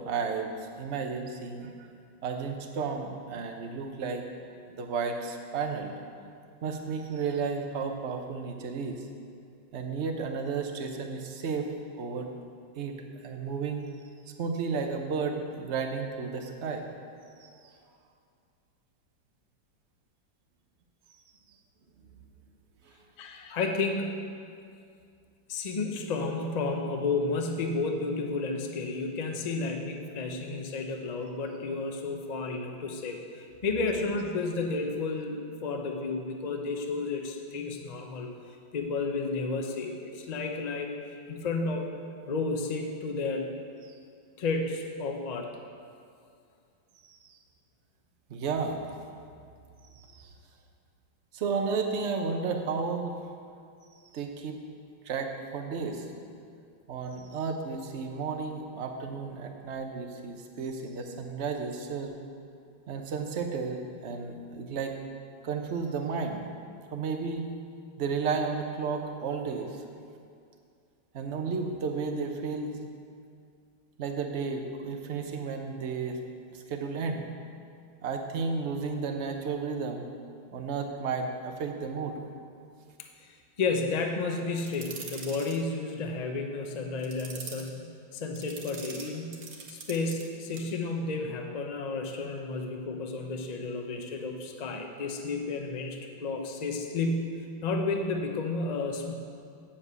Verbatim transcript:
heights. Imagine seeing a gemstone and it look like the white panel. Must make you realize how powerful nature is. And yet another station is safe over it and moving smoothly like a bird gliding through the sky. I think seeing storm from above must be both beautiful and scary. You can see lightning flashing inside the cloud, but you are so far enough to safe. Maybe astronaut feels the grateful for the view because they shows it's things normal. People will never see. It's like like in front of row sit to their threads of earth. Yeah. So another thing I wonder how they keep track for days. On Earth we see morning, afternoon, at night we see space in the sunrises sun- and sunsetter and it like confuse the mind. Or maybe they rely on the clock all days and only the way they feel like the day finishing when they schedule end. I think losing the natural rhythm on Earth might affect the mood. Yes, that must be strange. The body is used to having a sunrise and a sun, sunset per day. In space, sixteen of them happen. Our astronaut must be focused on the schedule of instead of sky. They sleep and managed clocks say sleep, not when they become uh,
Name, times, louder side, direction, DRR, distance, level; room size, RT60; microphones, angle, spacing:
voice 1, 0.0-1.9 2.2-4.3 4.8-5.9 6.6-9.1 9.7-12.3 12.7-13.8 14.3-16.9 17.4-17.8 22.8-23.0 43.9-44.0 47.0-47.4 48.3-49.0 49.9-50.3 51.3-53.2 54.1-54.6 55.0-56.0 56.9-62.1 62.9-65.0 65.4-66.4 66.9-67.5 68.0-69.8 71.1-72.8 74.0-76.2 76.5-77.3 78.0-80.1 80.5-82.2, right 5 dB, 50° right, 4 dB, 0.9 m, -33 dB
voice 2, 23.2-24.2 25.5-38.3 38.7-40.9 41.3-41.9 42.2-43.5 44.4-45.5 83.0-83.3 83.6-89.4 89.7-99.1, left 3 dB, 55° left, 3 dB, 0.4 m, -32 dB
sound 1, 84.6-85.6 87.0-87.7 88.3-90.2 90.5-90.7, right 5 dB, 70° right, 1.8 m, -43 dB
7.7 x 7.2 x 8.1 m, 2.3 s
omnidirectional pair, 2.1 m